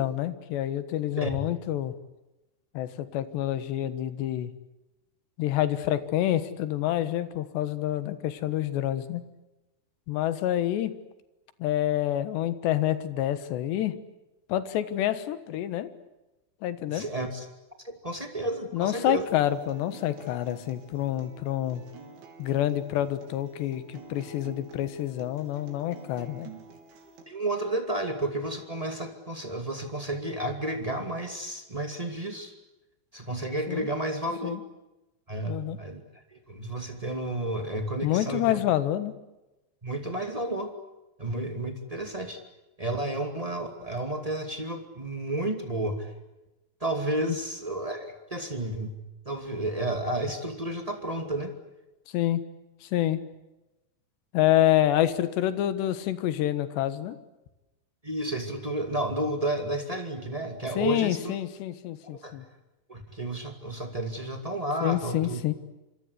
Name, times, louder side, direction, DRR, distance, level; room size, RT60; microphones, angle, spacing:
voice 1, 0.0-1.9 2.8-4.5 5.4-9.2 10.1-10.9 11.6-13.9 14.5-15.9 16.6-17.1 18.7-21.8 22.4-26.5 33.7-33.9 34.4-34.6 35.5-35.8 38.0-39.1 52.1-52.4 52.9-53.2 54.3-57.2 60.8-62.5 64.8-65.5, left 12 dB, 75° left, 12 dB, 3.5 m, -27 dB
voice 2, 16.9-17.5 17.8-19.2 27.2-32.5 33.1-34.5 35.3-36.0 36.3-38.6 39.8-40.7 41.2-42.4 42.8-46.1 46.8-49.0 49.2-51.5 58.0-61.3 62.1-62.4 62.9-65.4, right 1 dB, 25° right, 5 dB, 0.7 m, -31 dB
Acoustic guitar, 19.2-27.2, right 3 dB, 85° right, 5.8 m, -49 dB
26.5 x 25.5 x 8.2 m, 1.0 s
omnidirectional pair, 5.2 m